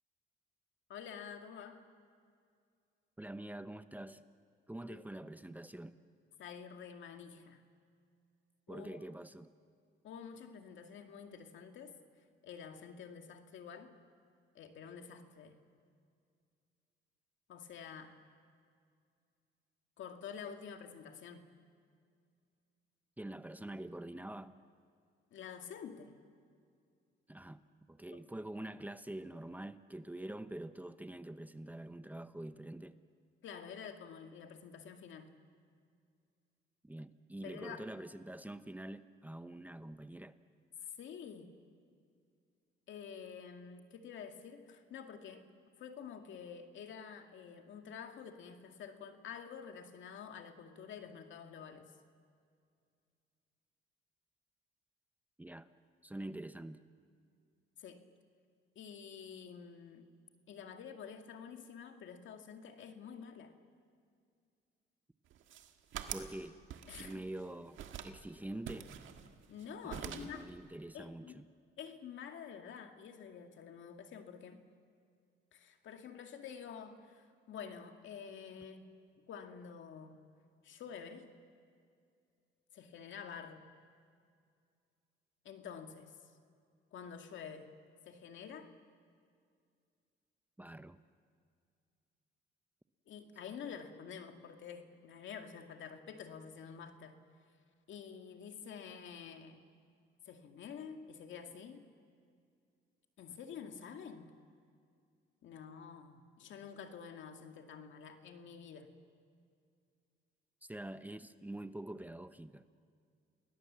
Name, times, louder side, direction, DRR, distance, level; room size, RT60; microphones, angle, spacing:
voice 1, 0.9-1.8 4.9-5.0 6.4-7.6 8.7-9.0 10.0-12.0 12.4-13.9 14.5-15.6 17.5-18.2 20.0-21.5 25.3-26.1 33.4-35.3 37.4-37.9 40.8-41.5 42.9-45.5 45.8-51.9 57.8-58.0 58.8-60.1 60.5-63.5 66.9-67.2 69.5-70.5 70.9-71.4 71.8-74.6 75.5-78.9 79.3-80.2 80.6-81.3 82.7-83.6 85.4-86.3 86.9-87.7 88.0-88.7 93.1-97.2 97.9-99.7 100.3-101.9 103.2-104.3 105.4-108.9, left 7 dB, 75° left, 5 dB, 2.1 m, -49 dB
voice 2, 3.2-4.2 4.7-5.9 8.7-9.5 23.2-24.6 27.3-33.0 36.8-40.3 55.4-55.7 56.0-56.9 66.1-66.6 67.0-67.8 68.0-68.9 69.8-71.5 90.6-91.0 110.6-112.7, right 1 dB, 10° right, 11 dB, 0.8 m, -46 dB
sound 1, 65.3-66.4 66.7-67.4 67.8-68.2 68.7-69.6 69.9-70.4, right 9 dB, 75° right, 1.7 m, -45 dB
30.0 x 19.5 x 7.4 m, 2.3 s
cardioid pair, 90°, 20 cm